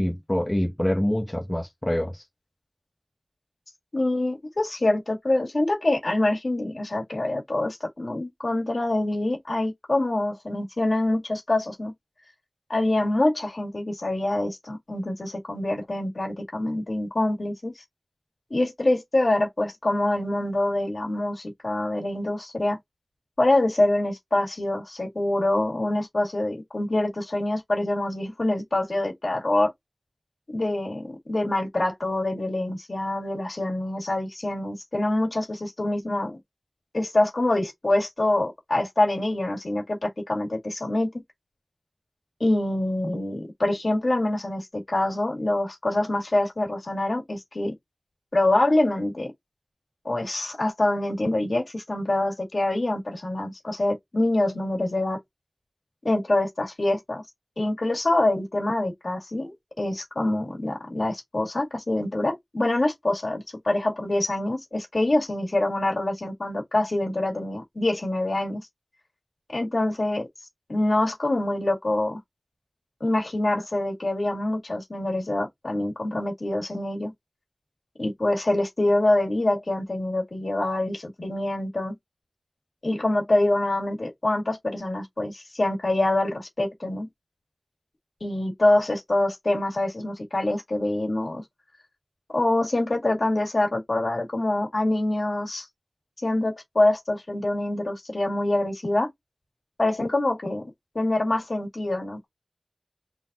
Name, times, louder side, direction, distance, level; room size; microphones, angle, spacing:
voice 1, 0.0-2.2, equal, 20° left, 1.2 m, -25 dB
voice 2, 3.9-11.9 12.7-17.8 18.5-22.8 23.4-29.7 30.5-36.4 36.9-41.1 42.4-47.7 48.3-49.3 50.0-55.2 56.0-57.2 57.6-68.7 69.5-70.3 70.7-72.2 73.0-77.1 78.0-82.0 82.8-87.1 88.2-91.4 92.3-95.7 96.2-99.1 99.8-100.6 101.0-102.3, left 1 dB, 80° left, 1.9 m, -25 dB
4.0 x 3.9 x 2.4 m
wide cardioid pair, 45°, 0 cm